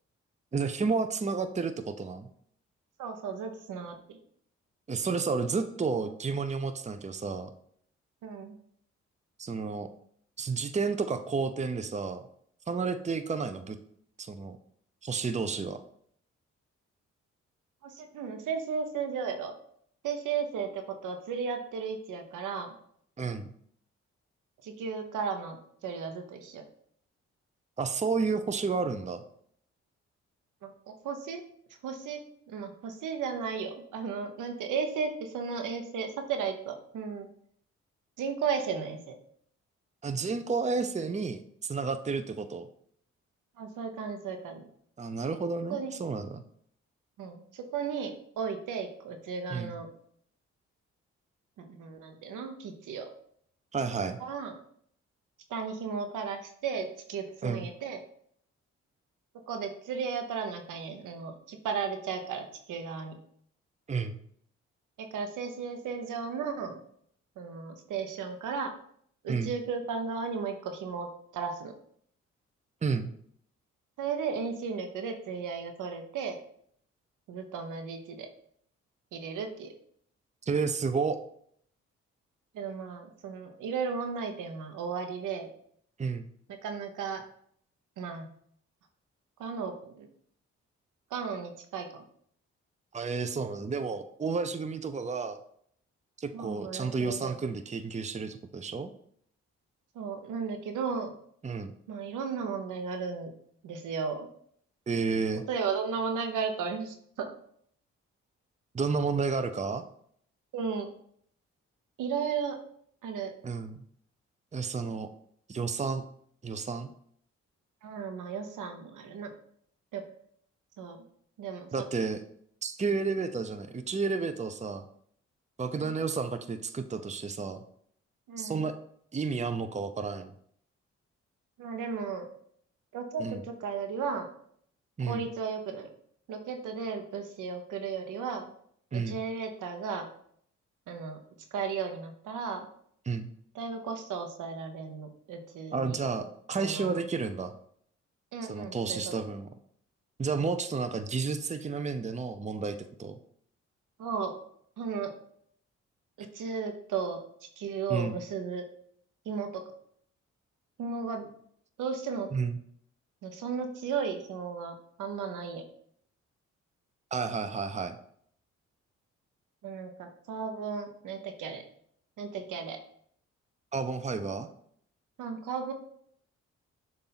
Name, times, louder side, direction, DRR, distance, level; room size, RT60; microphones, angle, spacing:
voice 1, 0.5-2.3 4.9-7.5 9.4-9.9 10.4-12.2 12.7-13.8 14.2-14.6 15.0-15.8 23.2-23.5 27.8-29.2 40.0-42.7 45.0-46.4 49.5-49.7 53.7-54.2 57.4-57.7 63.9-64.2 69.3-69.5 72.8-73.1 80.4-81.2 86.0-86.3 92.9-95.4 96.2-98.9 101.4-101.7 104.9-105.4 108.7-109.8 113.4-113.8 114.5-115.1 115.5-116.0 116.4-116.9 121.7-122.2 122.6-124.8 125.6-127.6 128.4-128.7 129.1-130.3 133.2-133.4 135.0-135.2 138.9-139.2 143.1-143.3 145.7-147.5 148.5-149.5 150.2-153.2 157.9-158.2 162.3-162.6 167.1-168.0 173.7-174.5, right 4 dB, 25° right, 9 dB, 0.6 m, -31 dB
voice 2, 3.0-4.2 5.5-5.6 8.2-8.6 17.8-19.5 20.0-22.7 24.6-25.6 25.8-26.6 30.6-31.4 31.8-32.2 32.5-37.3 38.2-39.1 43.6-44.7 45.7-45.9 47.2-49.9 51.6-53.1 54.2-54.5 55.5-58.0 59.5-63.2 65.1-66.8 67.4-68.7 69.2-71.1 71.3-71.7 74.0-76.4 77.3-78.3 79.1-79.7 82.5-85.5 86.5-87.2 88.0-88.3 89.4-90.1 91.1-92.0 96.3-97.3 99.9-101.1 101.9-103.3 103.6-104.3 105.5-107.3 110.5-110.9 112.0-112.6 113.0-113.3 117.8-119.3 119.9-120.0 120.8-121.0 121.4-121.7 125.7-126.0 128.3-128.7 131.6-132.3 132.9-134.3 135.0-135.9 136.3-138.5 138.9-140.1 140.9-141.2 141.5-142.7 143.5-146.0 146.6-146.9 148.3-149.1 150.4-150.5 154.0-154.3 154.8-155.1 156.3-158.6 159.2-159.6 160.8-161.3 161.8-162.3 163.2-165.6 169.6-171.6 172.2-172.8 175.2-175.7, right 6 dB, 80° right, 6 dB, 0.9 m, -35 dB
6.8 x 2.7 x 5.7 m, 0.64 s
supercardioid pair, 50°, 31 cm